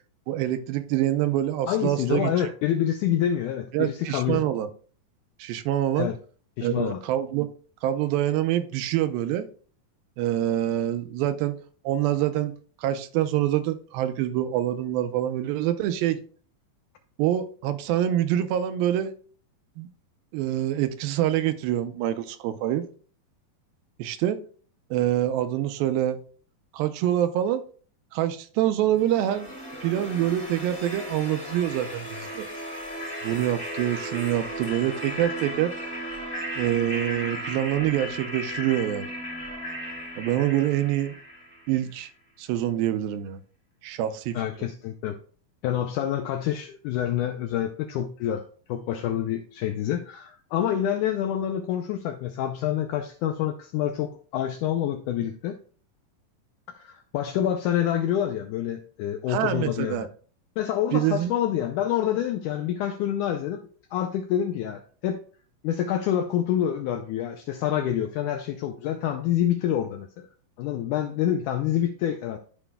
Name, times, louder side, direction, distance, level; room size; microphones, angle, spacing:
voice 1, 0.3-2.3 3.7-4.7 5.4-6.1 6.6-7.5 7.8-9.5 10.2-11.6 11.8-16.2 17.2-19.1 19.8-19.9 20.3-22.9 24.0-24.4 24.9-26.2 26.7-27.6 28.1-29.5 29.8-32.5 33.2-35.7 36.6-39.1 40.2-41.1 41.7-42.1 42.4-43.4 43.8-44.4 59.3-60.1 60.9-61.3, right 12 dB, 85° right, 2.5 m, -25 dB
voice 2, 1.7-4.4 6.0-6.2 6.6-7.0 44.3-45.1 45.6-48.4 48.7-55.6 56.7-60.1 60.6-65.2 65.6-70.3 70.6-72.4, left 10 dB, 80° left, 1.8 m, -27 dB
sound 1, 29.0-41.9, equal, 5° left, 1.5 m, -36 dB
13.0 x 5.0 x 2.2 m
omnidirectional pair, 4.1 m